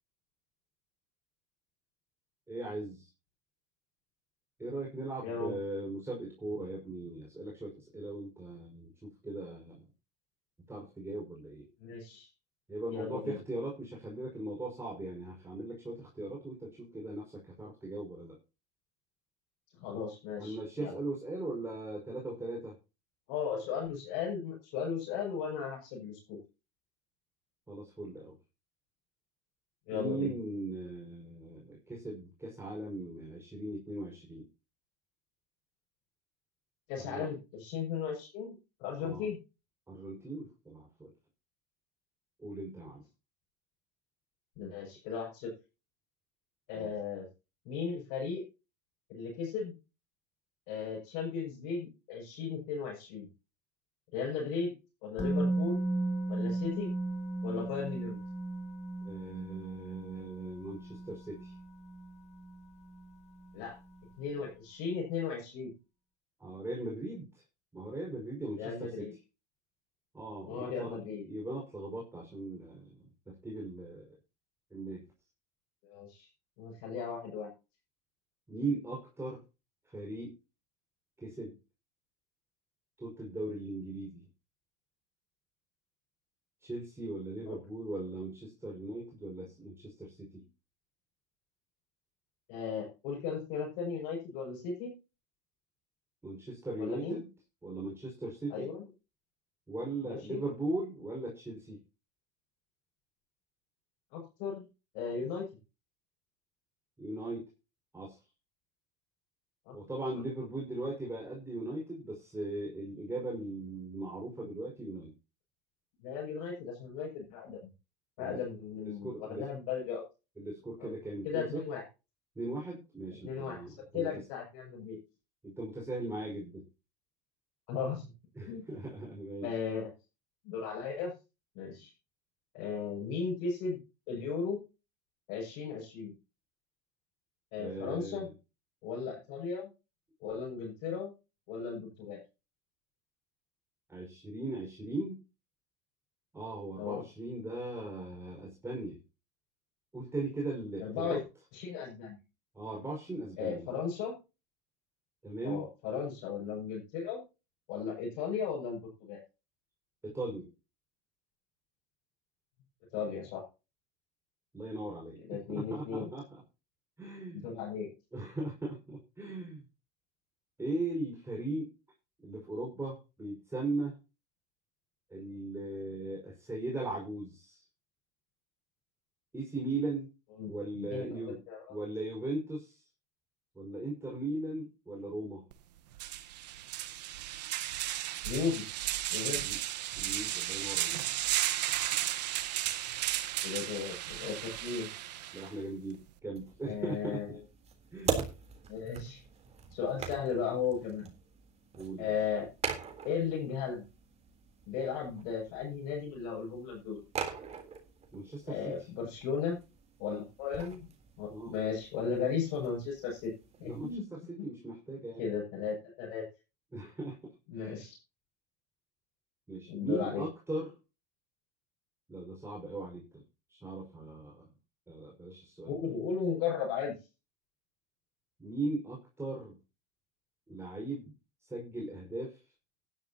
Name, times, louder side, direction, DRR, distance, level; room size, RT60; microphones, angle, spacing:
voice 1, 2.5-3.1 4.6-9.8 10.7-11.7 12.7-18.4 20.4-22.7 27.7-28.3 29.9-34.5 37.0-37.3 39.0-39.3 39.9-41.1 42.4-43.0 46.7-47.0 59.0-61.5 66.4-67.3 67.7-69.1 70.1-73.0 73.3-74.2 74.7-75.0 78.5-79.4 79.9-80.3 81.2-81.6 83.0-84.3 86.6-90.5 96.2-97.3 97.6-98.7 99.7-101.8 107.0-107.4 107.9-108.2 109.7-115.1 118.2-118.4 118.8-119.4 120.4-121.6 122.4-124.2 125.4-126.6 128.3-129.5 137.6-138.3 143.9-145.2 146.3-149.0 149.9-151.2 152.5-153.7 155.2-155.7 160.0-160.5 164.5-166.4 167.0-167.5 168.1-169.6 170.6-171.7 172.2-173.9 175.1-177.6 179.3-180.1 180.5-181.4 181.7-182.8 183.6-185.4 189.3-189.6 190.0-191.0 192.7-192.8 195.3-197.4 197.9-198.2 201.8-202.1 208.1-208.7 211.3-211.6 213.6-215.3 216.7-217.2 217.5-217.8 219.5-220.7 222.1-223.2 223.5-224.5 224.9-225.7 228.4-229.6 230.5-231.1 231.5-232.4, right 2 dB, 10° right, -2 dB, 5.6 m, -39 dB
voice 2, 5.2-5.5 11.8-12.3 12.9-13.4 19.8-20.9 23.3-26.4 29.9-30.3 36.9-39.4 44.6-45.5 46.7-47.3 47.6-48.4 49.1-49.7 50.7-53.3 54.1-54.7 55.0-55.8 56.3-56.9 57.4-58.2 63.5-63.8 64.2-65.7 68.6-69.1 70.4-71.2 75.8-76.3 76.6-77.5 87.5-87.6 92.5-94.9 96.8-97.2 98.5-98.8 100.0-100.4 104.1-104.6 104.9-105.5 109.7-109.8 116.0-117.7 118.2-120.0 120.8-120.9 121.2-121.8 123.2-123.7 123.9-125.0 127.7-128.1 128.5-128.6 129.4-129.9 130.4-131.1 131.5-131.9 132.5-133.8 134.1-134.6 135.3-136.1 137.5-138.3 138.8-139.7 140.2-141.1 141.5-142.2 146.8-147.0 150.8-151.2 151.5-152.2 153.4-154.1 155.4-157.2 157.7-159.2 162.9-163.4 165.3-166.1 167.4-167.9 180.4-181.6 188.2-188.6 189.1-189.6 193.4-194.9 196.7-197.3 198.7-199.2 199.7-201.1 202.0-202.5 203.0-203.8 204.7-207.0 208.5-209.6 210.0-210.8 211.2-213.3 213.6-214.0 215.2-216.2 217.5-218.0 219.7-220.2 225.6-226.9, left 6 dB, 65° left, -4 dB, 6.7 m, -36 dB
Musical instrument, 55.2-63.1 63.4-63.5, right 2 dB, 35° left, 3.8 m, -36 dB
sound 1, 185.5-185.6 185.9-195.5, right 14 dB, 85° right, 1.3 m, -34 dB
sound 2, 196.4-214.0, right 6 dB, 30° right, 3.6 m, -43 dB
16.0 x 11.5 x 2.9 m, 0.29 s
supercardioid pair, 105°, 21 cm